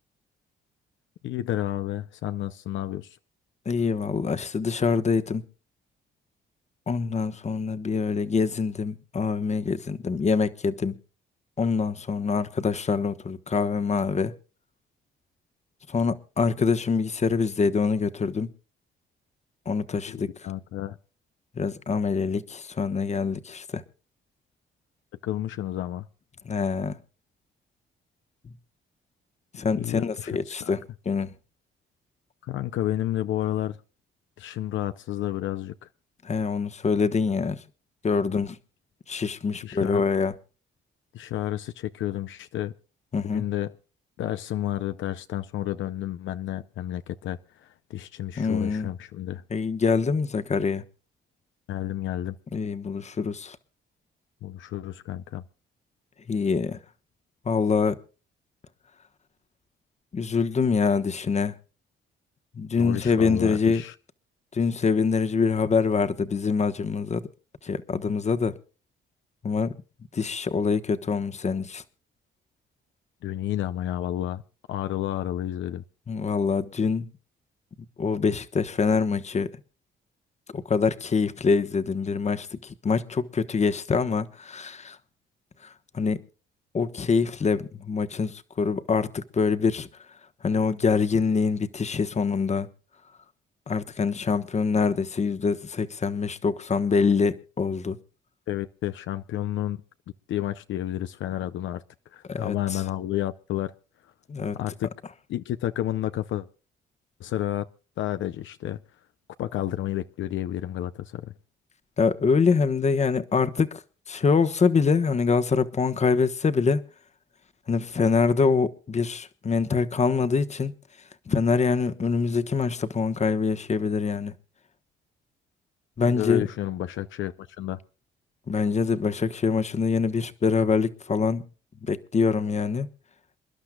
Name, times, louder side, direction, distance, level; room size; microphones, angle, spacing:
voice 1, 1.2-3.2 20.1-21.0 25.2-26.1 29.7-30.8 32.4-33.8 34.4-35.9 38.3-38.4 39.6-40.0 41.1-42.7 43.3-43.7 44.2-49.4 51.7-52.3 54.4-55.4 62.8-63.9 73.2-74.4 74.7-75.8 98.5-99.8 100.3-101.8 102.1-103.7 104.5-104.9 105.3-106.5 107.2-107.6 108.0-108.8 109.4-111.3 126.1-127.8, left 13 dB, 75° left, 0.6 m, -31 dB
voice 2, 3.6-5.4 6.9-11.0 11.6-14.3 15.9-18.5 19.6-20.5 21.5-23.8 26.4-27.0 28.4-28.5 29.6-30.8 31.0-31.3 36.2-37.6 38.0-38.6 39.1-40.3 43.1-43.4 48.4-48.9 49.5-50.8 52.5-53.6 56.3-56.8 57.4-58.0 60.1-61.5 62.5-63.8 64.5-67.3 67.6-68.6 69.4-69.7 70.1-71.8 76.1-77.1 78.0-79.5 80.5-85.0 85.6-86.2 86.7-89.9 90.4-92.7 93.7-98.0 102.3-102.8 104.3-104.6 112.0-116.8 117.7-120.7 121.3-124.3 126.0-126.4 128.5-131.5 131.8-132.9, left 5 dB, 35° left, 1.2 m, -25 dB
28.0 x 11.5 x 2.4 m
cardioid pair, 90°, 20 cm